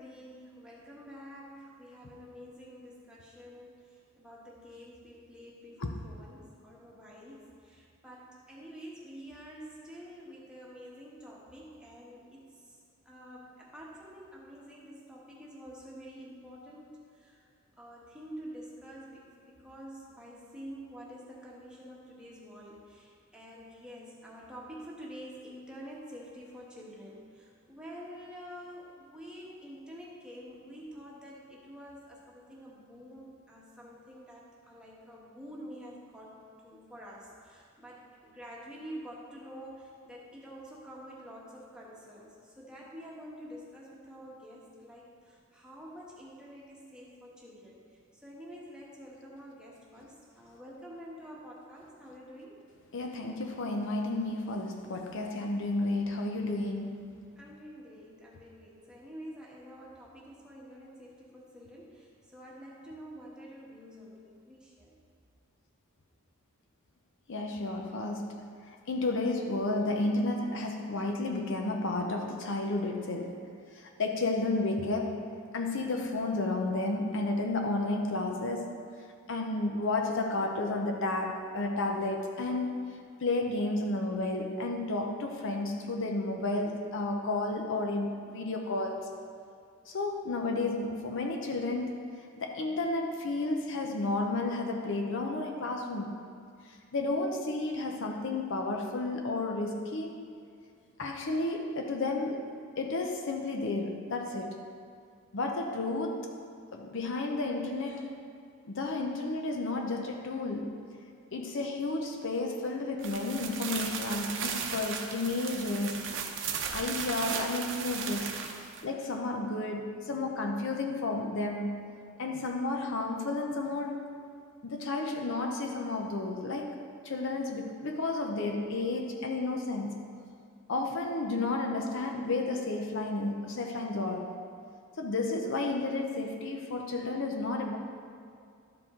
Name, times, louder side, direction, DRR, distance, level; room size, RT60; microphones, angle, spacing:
voice 1, 0.0-12.8 13.0-17.5 17.8-52.6 57.4-64.9, equal, 5° right, -5 dB, 1.3 m, -48 dB
voice 2, 52.9-57.1 67.3-73.4 73.7-75.3 75.5-78.9 79.3-82.7 83.2-89.1 89.9-92.1 92.4-96.2 96.6-100.3 101.0-104.6 105.3-106.3 106.7-108.1 108.7-110.8 111.3-116.1 116.7-118.4 118.8-121.8 122.2-124.2 124.6-130.0 130.7-134.3 135.0-137.8, left 2 dB, 60° left, 2 dB, 0.7 m, -32 dB
sound 1, 113.0-118.8, right 6 dB, 60° right, 0.7 m, -36 dB
12.5 x 4.8 x 3.7 m, 2.3 s
head